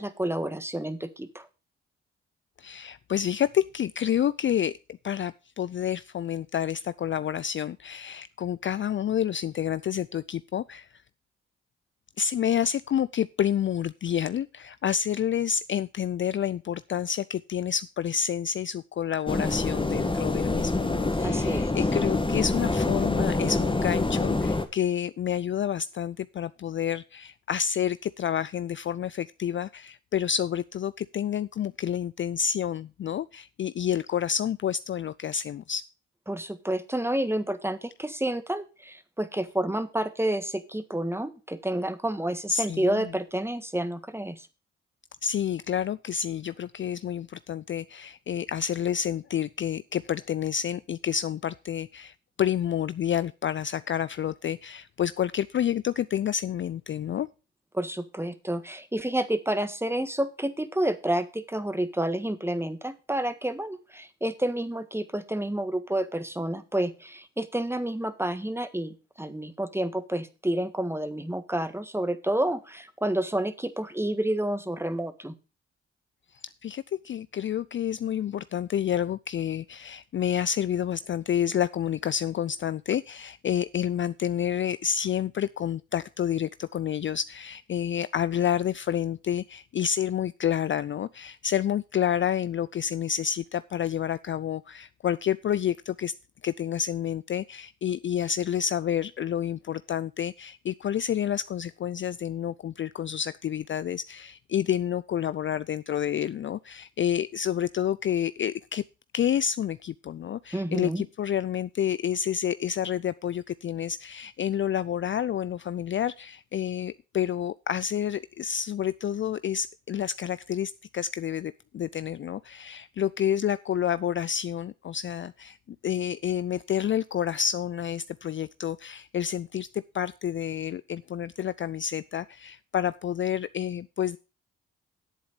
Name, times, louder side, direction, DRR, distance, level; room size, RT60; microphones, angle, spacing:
voice 1, 0.0-1.4 21.2-21.7 36.3-44.3 57.7-75.3 110.5-111.0, right 1 dB, 10° right, 12 dB, 1.5 m, -29 dB
voice 2, 2.6-4.7 5.0-11.0 12.2-35.8 42.5-43.2 45.2-57.3 76.3-96.1 96.4-108.8 109.1-134.2, left 9 dB, 40° left, 16 dB, 0.4 m, -29 dB
sound 1, 19.3-24.7, left 2 dB, 15° left, 1.7 m, -26 dB
9.8 x 8.1 x 5.0 m, 0.32 s
hypercardioid pair, 45°, 32 cm